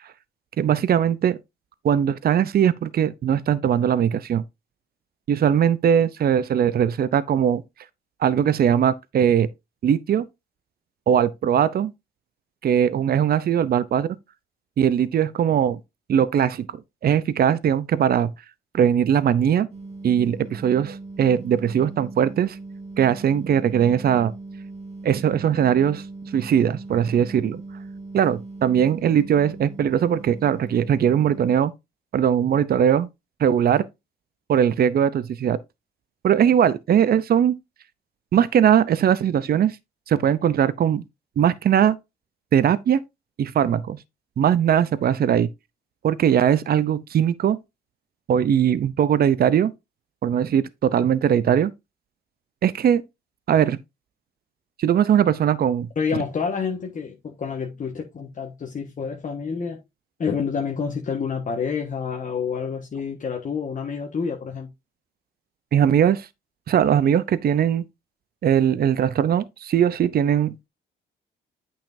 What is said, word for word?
Que básicamente cuando están así es porque no están tomando la medicación. Y usualmente se, se les receta como algo que se llama eh, litio o alproato, que un- es un ácido, el valproato, y el litio es como lo clásico. Es eficaz, digamos que para prevenir la manía y episodios eh, depresivos tan fuertes que hacen que recreen esa, eso- esos escenarios suicidas, por así decirlo. Claro, también el litio es, es peligroso porque, claro, requiere, requiere un monitoreo, perdón, un monitoreo regular por el riesgo de toxicidad. Pero es igual, es- es- son más que nada, esas las situaciones se puede encontrar con más que nada terapia y fármacos. Más nada se puede hacer ahí, porque ya es algo químico o- y un poco hereditario, por no decir totalmente hereditario. Es que, a ver, si tú conoces a una persona con... Pero digamos, toda la gente que, con la que tuviste contacto, si fue de familia, de pronto también conociste alguna pareja o algo así que la tuvo, una amiga tuya, por ejemplo. Mis amigos, o sea, los amigos que tienen el, el trastorno, sí o sí tienen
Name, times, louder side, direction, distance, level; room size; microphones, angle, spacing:
voice 1, 0.6-1.4 1.8-4.4 5.3-7.6 8.2-9.5 9.8-10.3 11.1-11.9 12.6-14.2 14.8-15.8 16.1-16.7 17.0-18.3 18.7-19.7 20.0-22.6 23.0-24.3 25.0-26.0 26.3-27.6 28.1-31.7 32.1-33.1 33.4-33.8 34.5-35.6 36.2-37.6 38.3-39.8 40.1-41.0 41.4-42.0 42.5-43.0 43.4-44.0 44.4-45.5 46.0-47.6 48.3-49.7 50.2-51.7 52.6-53.0 53.5-53.8 54.8-55.9 65.7-66.3 66.7-67.8 68.4-70.7, right 9 dB, 50° right, 0.6 m, -20 dB
sound 1, 19.7-31.6, right 3 dB, 30° right, 2.6 m, -39 dB
voice 2, 56.0-59.8 60.2-64.7, left 6 dB, 40° left, 1.4 m, -28 dB
8.9 x 5.6 x 2.7 m
cardioid pair, 90°, 20 cm